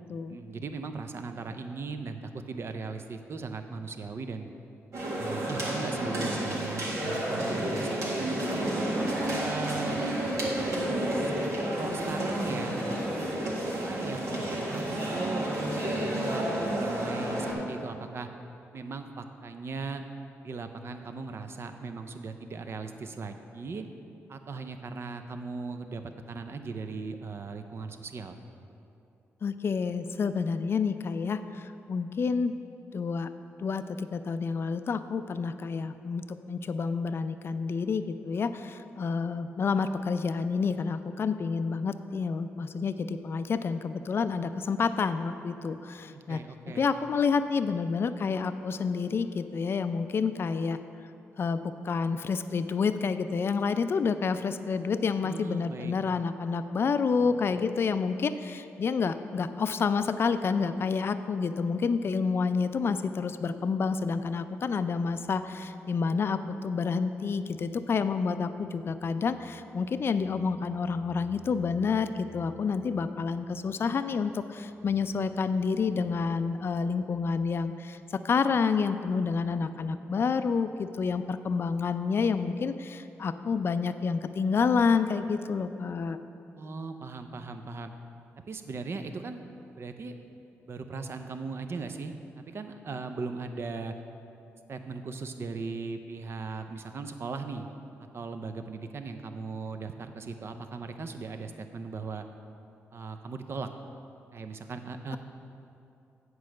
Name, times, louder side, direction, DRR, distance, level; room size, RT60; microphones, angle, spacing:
voice 1, 0.3-4.5 5.2-8.2 8.5-8.7 9.3-10.2 11.1-11.3 11.6-12.9 13.6-15.5 16.1-18.3 18.7-20.0 20.4-23.9 24.3-28.4 46.1-46.9 55.2-55.9 57.2-57.4 86.6-87.9 88.5-89.4 89.8-90.1 90.7-93.9 94.7-97.7 98.1-102.3 102.9-103.7 104.3-105.2, right 4 dB, 55° right, 7 dB, 0.6 m, -38 dB
sound 1, 4.9-17.5, right 1 dB, 80° right, 1.7 m, -30 dB
voice 2, 29.4-32.6 32.9-33.3 33.6-46.4 46.7-50.8 51.4-51.6 51.8-78.0 78.2-86.2, left 5 dB, 50° left, 11 dB, 0.4 m, -29 dB
8.4 x 4.7 x 6.4 m, 2.7 s
cardioid pair, 75°, 5 cm